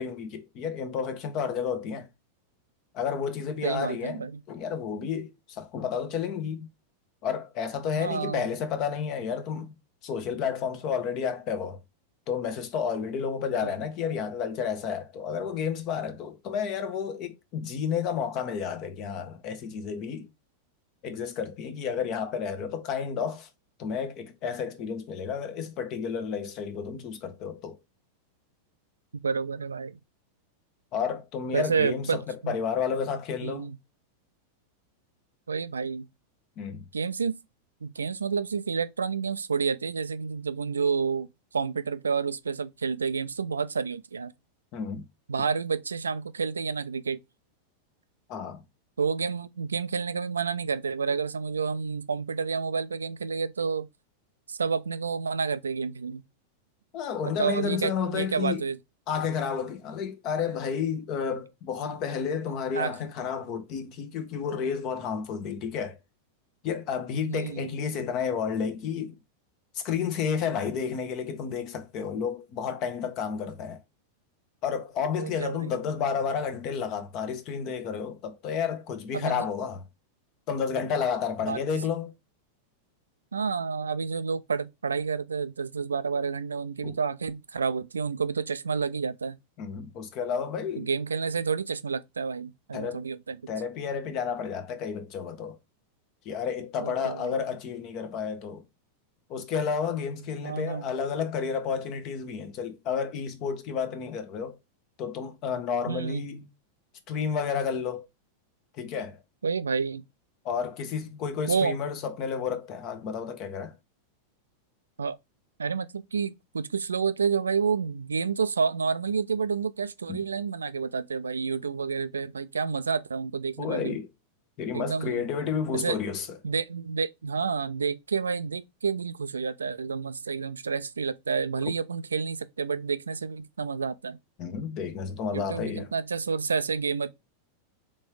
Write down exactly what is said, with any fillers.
होंगी कि यार इम्परफेक्शन तो हर जगह होती है। अगर वो चीजें भी सही आ रही बात है हैं भाई। तो यार वो भी सबको पता तो चलेंगी। और ऐसा तो है नहीं कि हाँ। पहले से पता नहीं है यार, तुम सोशल प्लेटफॉर्म्स पे ऑलरेडी एक्टिव हो, तो मैसेज तो ऑलरेडी लोगों पे जा रहा है ना कि यार यहाँ का कल्चर ऐसा है। तो अगर वो गेम्स पे आ रहा है तो तुम्हें यार वो एक जीने का मौका मिल जाता है कि हाँ ऐसी चीजें भी एग्जिस्ट करती है, कि अगर यहाँ पे रह रहे हो तो काइंड ऑफ तुम्हें एक, एक ऐसा एक्सपीरियंस मिलेगा अगर इस पर्टिकुलर लाइफस्टाइल को तुम चूज करते हो तो। बरोबर है भाई। और तुम यार वैसे गेम्स अपने बच परिवार वालों के साथ खेल लो। हम्म, वही भाई। हम्म। गेम सिर्फ गेम्स मतलब सिर्फ इलेक्ट्रॉनिक गेम्स थोड़ी आती है, जैसे कि जब उन जो कंप्यूटर पे और उस पे सब खेलते हैं गेम्स तो बहुत सारी होती है यार। हम्म। बाहर भी बच्चे शाम को खेलते हैं ना क्रिकेट। हाँ। तो वो गेम गेम खेलने का भी मना नहीं करते, पर अगर समझो हम कंप्यूटर या मोबाइल पे गेम खेलेंगे तो सब अपने को मना करते हैं गेम खेलने। हाँ, उनका उनका मेन ये क्या कंसर्न होता है ये क्या कि बात हुई। आंखें खराब होती हैं। लाइक अरे भाई, अ, बहुत पहले तुम्हारी हाँ। आंखें खराब होती थी क्योंकि वो रेज बहुत हार्मफुल थी, ठीक है। ये अभी टेक हम्म। एटलीस्ट इतना इवॉल्व है कि स्क्रीन सेफ है भाई देखने के लिए, कि तुम देख सकते हो। लोग बहुत टाइम तक काम करते हैं। और ऑब्वियसली अगर तुम दस दस बारह बारह घंटे लगातार स्क्रीन देख रहे हो तब तो यार कुछ भी खराब अभी। होगा। तुम दस घंटा लगातार पढ़ के देख लो। हाँ, अभी जो लोग पढ़ पढ़ाई करते हैं दस दस बारह बारह घंटे उनकी भी तो आंखें खराब होती है, उनको भी तो चश्मा लग ही जाता है। हम्म, उसके अलावा भाई गेम खेलने से थोड़ी चश्मा लगता है भाई, ऐसा थोड़ी होता है कुछ। थेरेपी थेरेपी जाना पड़ जाता है कई बच्चों को तो, कि अरे इतना पढ़ा अगर अचीव नहीं कर पाए तो। उसके अलावा गेम्स खेलने पे हाँ। अलग अलग करियर अपॉर्चुनिटीज भी हैं। चल अगर ई स्पोर्ट्स की बात नहीं कर रहे हो तो तुम नॉर्मली हम्म। स्ट्रीम वगैरह कर लो, ठीक है। वही भाई। और किसी कोई कोई वो स्ट्रीमर्स अपने लिए वो रखते हैं। हाँ बताओ तो क्या कह रहा है। हाँ, अरे मतलब कि कुछ कुछ लोग होते हैं जो भाई वो गेम तो नॉर्मली होती है, बट उनको क्या स्टोरी लाइन बना के बताते हैं भाई यूट्यूब वगैरह पे, भाई क्या मजा आता है उनको देखने वो में भाई। है तेरी मस्त एकदम क्रिएटिविटी भी बूस्ट जैसे हो रही है उससे। दे, दे हाँ, देख के भाई देख के दिल खुश हो जाता है, एकदम मस्त एकदम स्ट्रेस फ्री लगता है। भले ही अपन खेल नहीं सकते बट देखने से भी कितना मजा आता है। हम्म, देखने से तो मजा आता यूट्यूब ही भी है। कितना अच्छा सोर्स है ऐसे गेमर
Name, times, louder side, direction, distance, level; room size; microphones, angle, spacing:
voice 1, 0.0-2.1 2.9-6.7 7.2-9.7 10.0-11.8 12.3-20.3 21.0-23.5 23.8-27.8 30.9-33.7 36.6-36.8 44.7-45.1 48.3-48.6 56.9-58.6 59.1-66.0 66.6-69.2 69.7-73.8 74.6-79.8 80.5-82.1 86.8-87.0 89.6-90.9 92.7-93.0 93.5-95.6 96.2-98.6 99.3-104.6 105.0-106.5 107.1-108.1 108.8-109.2 110.4-113.8 120.1-120.2 123.6-124.1 124.6-126.4 131.6-131.7 134.4-135.9, left 6 dB, 40° left, 1.0 m, -31 dB
voice 2, 3.6-4.4 8.0-8.5 13.6-13.8 29.1-30.0 31.5-32.6 33.4-33.8 35.5-36.1 36.9-37.4 37.8-41.3 41.5-44.3 45.3-47.2 49.0-53.9 54.5-56.2 57.4-58.8 62.7-62.9 67.3-67.7 75.2-75.7 79.1-79.4 81.4-81.6 83.3-89.4 90.8-93.4 96.8-97.3 100.4-100.9 105.9-106.2 109.4-110.0 111.5-111.8 115.0-115.2 115.6-124.0 124.7-125.2 125.7-126.0 126.4-134.2 135.3-137.1, right 5 dB, 75° right, 0.3 m, -29 dB
4.2 x 3.6 x 3.3 m
figure-of-eight pair, 90°, 0 cm